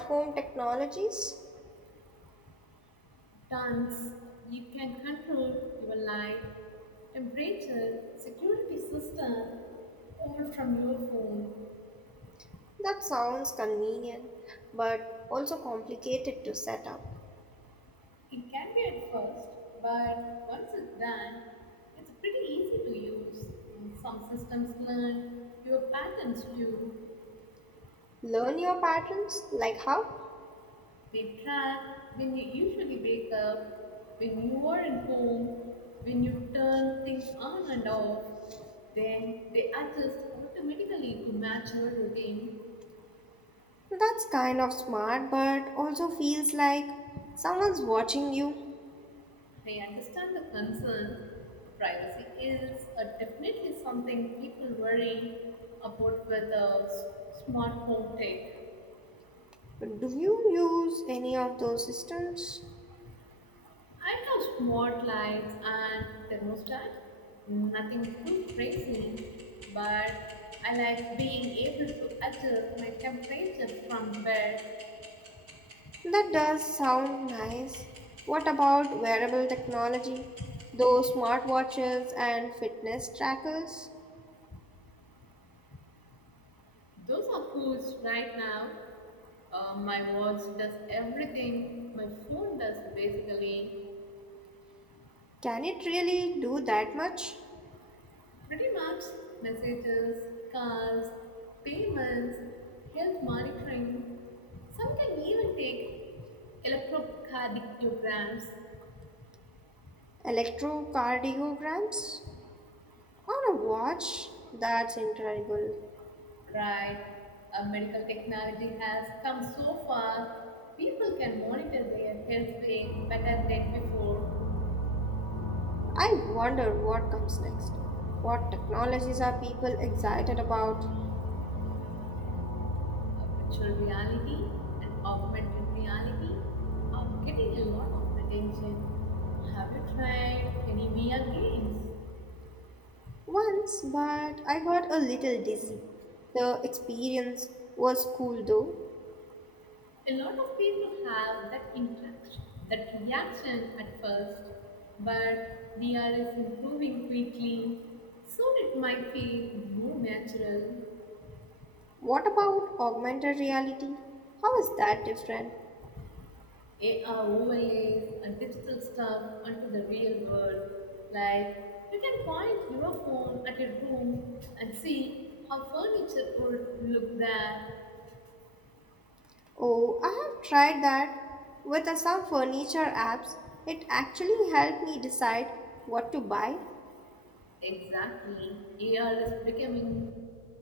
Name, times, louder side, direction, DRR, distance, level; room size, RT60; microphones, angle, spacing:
voice 1, 0.0-1.4 12.8-17.0 28.2-30.2 43.9-46.9 47.4-48.6 59.8-62.6 76.0-77.8 78.3-80.3 80.7-83.9 95.4-97.4 110.2-112.2 113.3-115.8 125.9-127.5 128.2-130.9 143.3-145.8 146.3-147.5 147.8-148.8 162.0-164.0 164.4-165.5 179.6-181.2 181.6-183.4 183.7-185.5 185.9-186.6, equal, ahead, 10 dB, 0.5 m, -29 dB
voice 2, 3.5-3.9 4.4-6.4 7.1-8.0 8.4-9.5 10.2-11.5 18.3-19.3 19.8-20.2 20.5-21.4 22.2-23.3 23.8-25.2 25.6-26.9 31.1-31.8 32.1-33.6 34.2-35.5 36.0-38.2 39.0-42.5 49.6-51.1 51.8-55.3 55.8-56.9 57.5-58.4 64.0-66.9 67.5-69.2 69.7-70.2 70.6-74.6 87.1-88.7 89.5-93.7 98.5-99.0 99.4-100.2 100.5-101.1 101.6-102.3 102.9-104.0 104.8-105.8 106.6-108.4 116.5-117.0 117.5-120.3 120.8-124.2 133.6-134.5 134.8-136.4 136.9-138.0 138.3-138.9 139.5-141.7 150.1-152.1 152.6-154.3 155.0-155.4 155.8-157.7 158.4-160.8 166.8-170.6 171.1-171.5 171.9-174.2 174.6-175.1 175.5-177.6 187.6-190.1, equal, 15° left, 6 dB, 1.0 m, -32 dB
sound 1, 68.0-82.0, right 2 dB, 70° right, 4.3 m, -49 dB
sound 2, 122.8-141.6, equal, 65° left, 7.3 m, -33 dB
26.5 x 26.0 x 6.4 m, 2.6 s
omnidirectional pair, 1.7 m